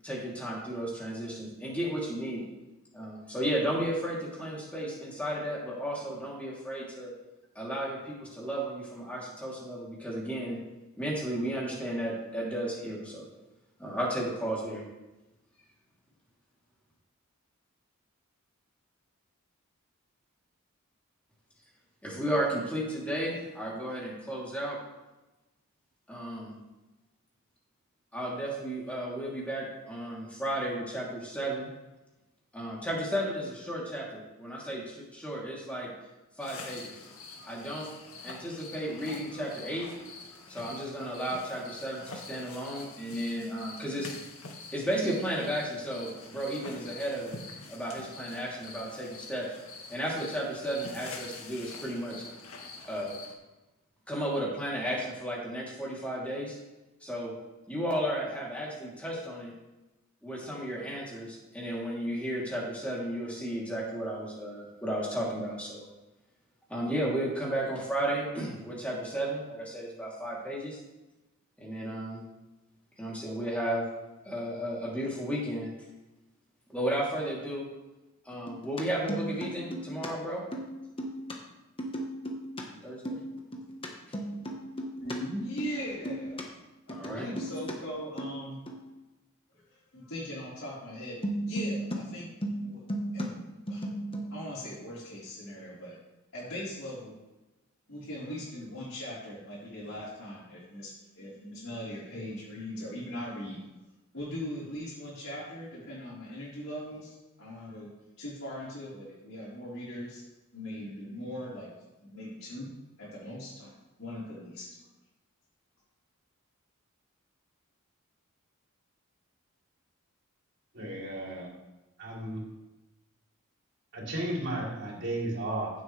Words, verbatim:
take your time through those transitions and get what you need. Um, so yeah, don't be afraid to claim space inside of that, but also don't be afraid to allow your peoples to love on you from an oxytocin level, because again, mentally, we understand that that does heal. So uh, I'll take a pause there. If we are complete today, I'll go ahead and close out. Um, I'll definitely, uh, we'll be back on Friday with chapter seven. Um, chapter seven is a short chapter. When I say sh short, it's like five pages. I don't anticipate reading chapter eight, so I'm just going to allow chapter seven to stand alone, and then, because uh, it's, it's basically a plan of action, so Bro Ethan is ahead of it about his plan of action, about taking steps. And that's what chapter seven asks us to do, is pretty much uh, come up with a plan of action for like the next forty-five days. So you all are have actually touched on it with some of your answers, and then when you hear chapter seven, you'll see exactly what I was uh, what I was talking about. So um, yeah, we'll come back on Friday with chapter seven. Like I said, it's about five pages, and then um, you know what I'm saying, we'll have a, a, a beautiful weekend. But without further ado, um, will we have the Book of Ethan tomorrow, bro? Thursday? Yeah. All right. I think so. So um, I'm thinking on top of my head. Yeah, I think, I don't want to say the worst case scenario, but at base level, we can at least do one chapter like we did last time. If Miss if Miss Melody or Paige reads, or even I read, we'll do at least one chapter depending on my energy levels. I don't want to go too far into it, but if we have more readers, we may do more, like maybe two at the most, one at the least. Uh, I'm, I changed my, my days off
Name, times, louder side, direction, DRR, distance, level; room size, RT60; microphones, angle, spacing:
voice 1, 0.0-2.4 2.9-7.1 7.5-10.6 11.0-13.2 13.8-14.8 22.0-24.8 26.1-26.5 28.1-31.7 32.5-35.9 36.4-36.9 37.4-37.9 38.2-39.9 40.5-44.1 44.7-47.4 47.7-49.5 49.9-52.2 52.8-53.2 54.1-56.6 57.0-57.3 57.7-59.5 60.2-65.9 66.7-70.8 71.6-72.2 73.0-73.9 74.2-75.7 76.7-77.7 78.2-80.4 82.8-83.2 86.9-87.3, right 1 dB, 5° left, -5 dB, 3.1 m, -33 dB
sound 1, 36.4-53.3, left 3 dB, 90° left, 1.9 m, -46 dB
sound 2, 78.3-78.8 79.1-80.1 80.4-80.7 81.0-81.3 81.8-82.6 82.9-83.9 84.1-85.1 85.4-85.8 86.1-86.4 86.9-87.7 88.2-88.4 88.7-88.8 91.2-92.0 92.2-93.3 93.5-94.4, right 1 dB, 25° left, 1.3 m, -35 dB
voice 2, 85.0-86.5 86.9-88.6 89.5-91.2 91.5-92.3 92.6-92.8 93.1-93.4 93.7-93.9 94.3-96.0 96.3-97.2 97.9-103.6 104.1-107.9 108.2-110.3 110.5-112.7 113.0-113.7 114.0-114.9, equal, 65° left, -10 dB, 4.2 m, -40 dB
voice 3, 120.7-121.5 122.0-122.4 123.9-125.7, right 1 dB, 55° right, -3 dB, 3.5 m, -34 dB
15.5 x 7.8 x 3.4 m, 1.1 s
head